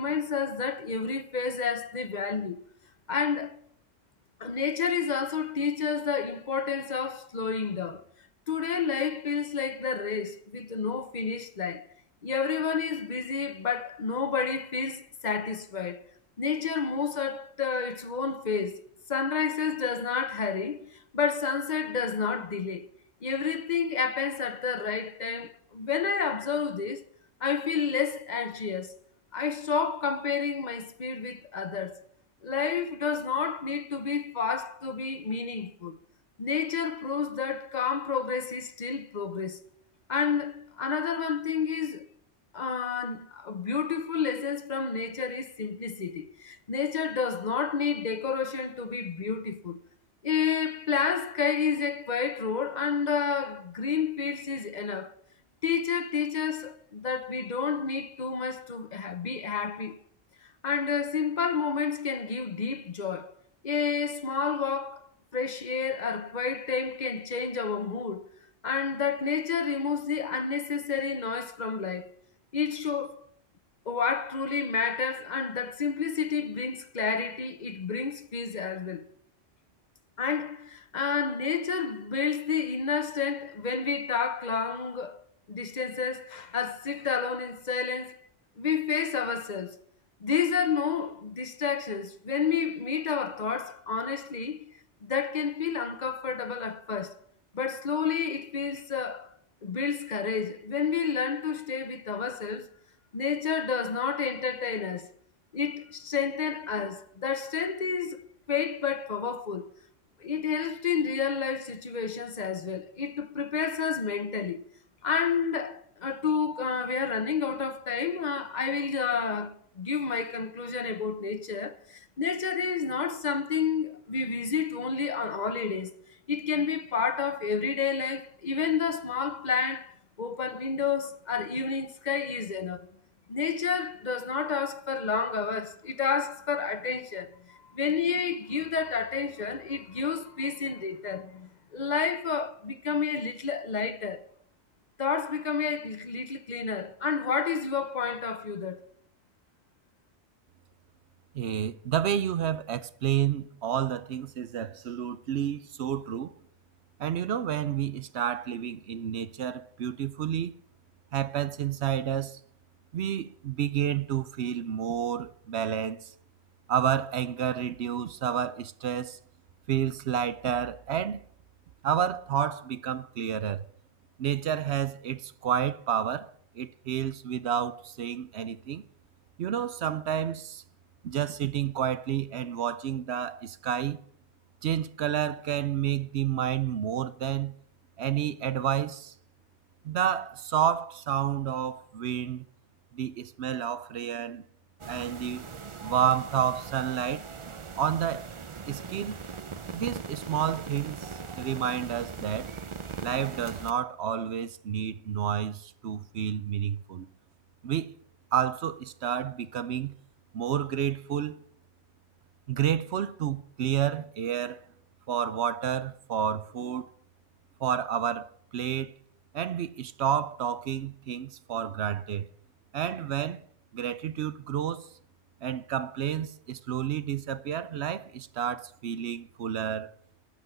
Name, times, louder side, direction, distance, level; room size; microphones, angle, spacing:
voice 1, 0.0-2.6 3.1-3.6 4.4-8.0 8.5-11.8 12.2-16.0 16.4-18.8 19.1-22.9 23.2-27.0 27.4-28.9 29.3-32.0 32.4-36.0 36.4-39.6 40.1-42.1 42.5-49.8 50.2-55.1 55.6-60.0 60.6-63.3 63.6-65.1 65.3-68.3 68.6-72.1 72.5-73.2 73.9-79.1 80.2-85.2 85.5-88.2 88.6-89.8 90.2-94.7 95.0-97.2 97.5-99.3 99.6-102.7 103.1-105.1 105.5-109.7 110.2-114.6 115.0-125.9 126.3-132.8 133.3-144.3 145.0-148.8, left 6 dB, 40° left, 1.0 m, -30 dB
voice 2, 151.3-156.3 157.0-160.5 161.1-162.4 162.9-166.1 166.7-169.2 169.7-171.2 171.8-173.6 174.2-178.8 179.4-180.6 181.0-184.0 184.6-187.5 188.0-189.1 189.8-192.4 192.9-194.4 194.9-195.5 195.8-197.3 197.8-198.3 198.7-199.2 199.7-202.5 203.0-207.1 207.6-207.9 208.3-210.0 210.3-211.4 212.5-214.6 215.1-216.9 217.6-218.9 219.3-222.3 222.7-223.4 223.7-224.9 225.4-229.9, right 9 dB, 65° right, 0.9 m, -30 dB
sound 1, 194.8-203.7, right 5 dB, 40° right, 0.4 m, -40 dB
13.5 x 6.0 x 9.1 m
omnidirectional pair, 1.2 m